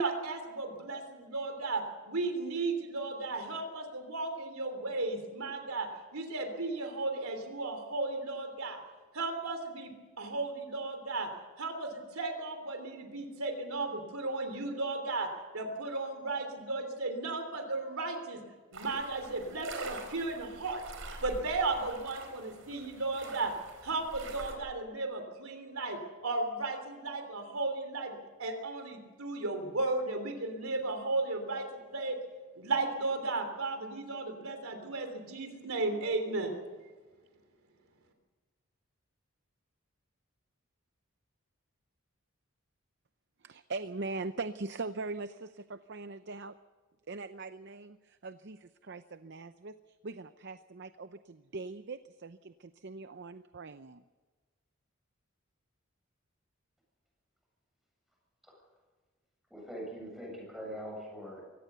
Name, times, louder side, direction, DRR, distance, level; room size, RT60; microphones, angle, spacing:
voice 1, 0.0-8.8 9.1-11.3 11.6-18.4 18.7-20.8 21.2-23.5 23.8-32.2 32.6-36.5, right 3 dB, 90° right, 5 dB, 3.2 m, -35 dB
sound 1, 18.7-24.5, right 2 dB, 70° right, 4.5 m, -45 dB
voice 2, 43.4-46.6 47.1-54.0, right 3 dB, 55° right, 11 dB, 0.7 m, -41 dB
voice 3, 59.5-61.4, equal, ahead, -1 dB, 7.9 m, -42 dB
23.5 x 18.0 x 6.9 m, 1.4 s
head